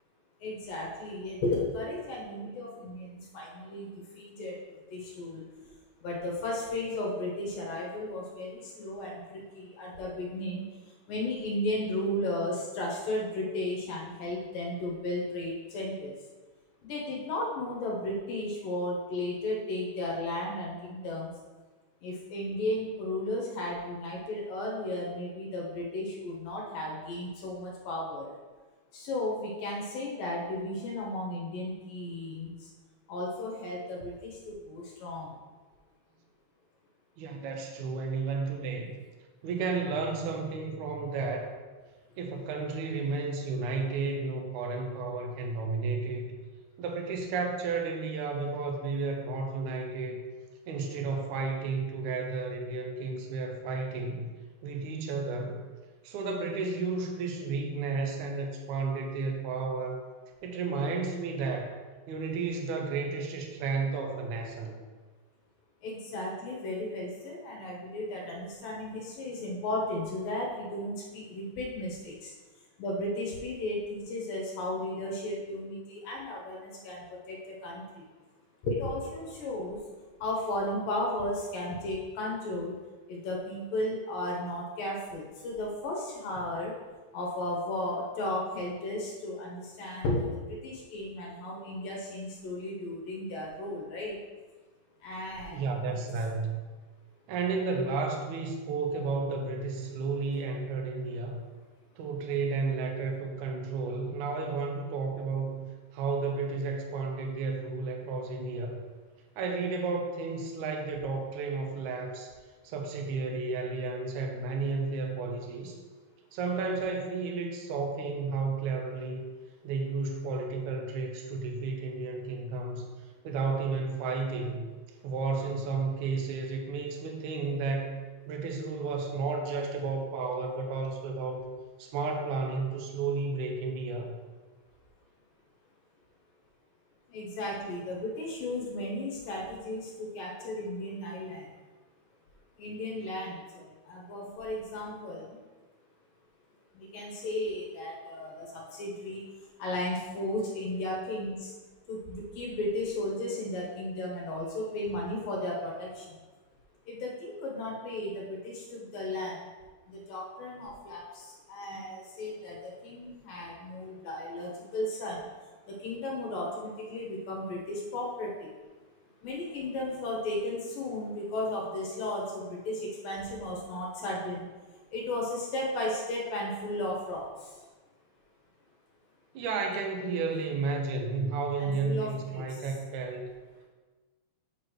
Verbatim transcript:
Exactly, yet the courage and unity of Indians finally defeated British rule. But the first phase of British arrival was very slow and tricky at the beginning. Many Indian rulers trusted British and helped them to build trade centers. They did not know the British would later take their land and kingdoms. If Indian rulers had united earlier, maybe the British would not have gained so much power. So we can say that division among Indian kings also helped the British to go strong. Yeah, that's true. And even today, we can learn something from that. If a country remains united, no foreign power can dominate it. The British captured India because we were not united. Instead of fighting together, Indian kings were fighting with each other. So the British used this weakness and expanded their power. It reminds me that unity is the greatest strength of a nation. Exactly, very well said, and I believe that understanding history is important so that we don't spe- repeat mistakes. The British period teaches us how leadership, unity, and awareness can protect a country. It also shows how foreign powers can take control if the people are not careful. So, the first hour of our war talk helped us to understand that the British came and how India changed slowly during their rule, right? And Yeah, that's right. And in the last, we spoke about the British slowly entered India through trade and later to control. Now I want to talk about how the British expanded their rule across India. I read about things like the doctrine of lapse, subsidiary alliance, and many unfair policies. Sometimes I feel it's shocking how cleverly they used political tricks to defeat Indian kingdoms without even fighting wars in some cases. It makes me think that British rule was not just about power but also about smart planning to slowly break India. exactly, the British used many strategies to capture Indian island, Indian land. Uh, for for example, we can say that uh, the subsidiary alliance forced India kings to b- keep British soldiers in their kingdom and also pay money for their protection. If the king could not pay, the British took the land. The doctrine of lapse uh, said that the king had no biological son. The kingdom would automatically become British property. Many kingdoms were taken soon because of this law, so British expansion was not sudden. It was a step by step and full of rocks Yeah, I can clearly imagine how and Indian full of kings might have tricks. felt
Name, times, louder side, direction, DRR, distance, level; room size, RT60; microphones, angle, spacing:
voice 1, 0.4-4.6 4.9-5.4 6.0-10.7 11.1-16.1 16.8-21.3 22.0-28.3 28.9-32.7 33.1-35.3 65.8-72.3 72.8-78.1 78.6-79.8 80.2-82.8 83.1-86.7 87.1-94.2 95.0-95.6 95.9-96.0 137.1-141.5 142.6-145.4 146.7-149.2 149.6-151.5 151.9-156.2 156.9-159.5 159.9-165.3 165.7-168.5 169.2-174.5 174.9-177.6 181.6-182.7, left 1 dB, 70° left, -3 dB, 2.5 m, -35 dB
voice 2, 37.2-38.9 39.4-41.5 42.2-46.3 46.8-50.2 50.7-54.3 54.6-55.6 56.0-60.0 60.4-61.8 62.1-64.8 95.5-96.6 97.3-101.4 102.0-105.6 105.9-108.8 109.4-112.3 112.6-115.8 116.3-119.2 119.6-122.9 123.2-124.7 125.0-131.4 131.8-134.1 179.3-183.3, right 4 dB, 70° right, 2 dB, 1.9 m, -32 dB
7.7 x 3.1 x 6.1 m, 1.3 s
omnidirectional pair, 4.3 m